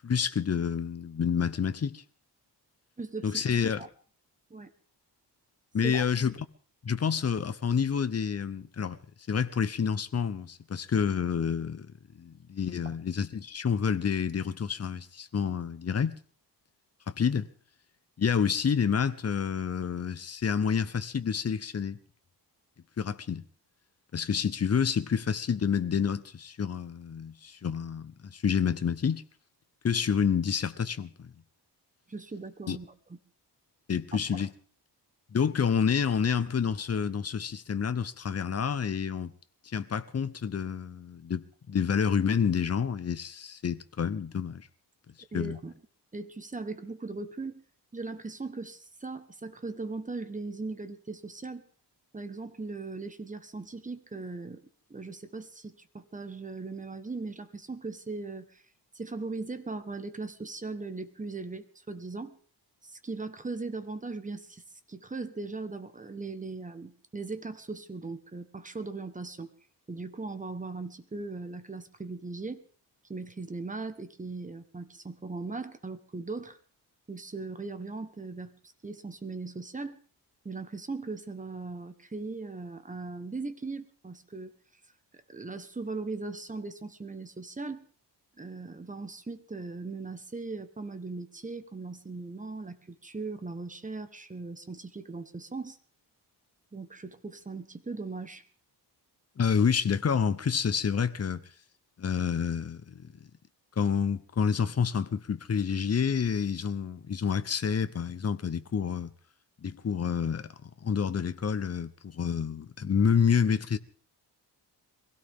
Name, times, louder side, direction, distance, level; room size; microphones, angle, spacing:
voice 1, 0.0-2.0 3.2-3.9 5.7-6.3 6.8-9.0 9.3-16.2 17.1-17.5 18.2-22.0 23.0-23.4 24.1-29.2 29.8-31.3 32.7-32.8 33.9-34.5 35.3-39.3 39.7-44.7 45.3-45.6 99.4-101.4 102.0-103.1 103.8-109.1 109.6-113.8, left 7 dB, 35° left, 1.0 m, -28 dB
voice 2, 3.0-3.4 3.8-3.9 4.5-4.7 5.8-6.1 12.8-12.9 32.1-33.2 34.3-34.5 45.3-45.7 46.1-47.6 47.9-51.6 52.1-54.6 54.9-58.6 58.9-62.4 62.8-64.6 64.9-69.5 69.9-72.6 73.1-76.6 77.1-78.5 78.8-80.0 80.4-84.5 85.3-87.8 88.4-95.8 96.7-98.4, right 3 dB, 20° right, 1.3 m, -39 dB
23.0 x 16.5 x 3.7 m
wide cardioid pair, 145°, 42 cm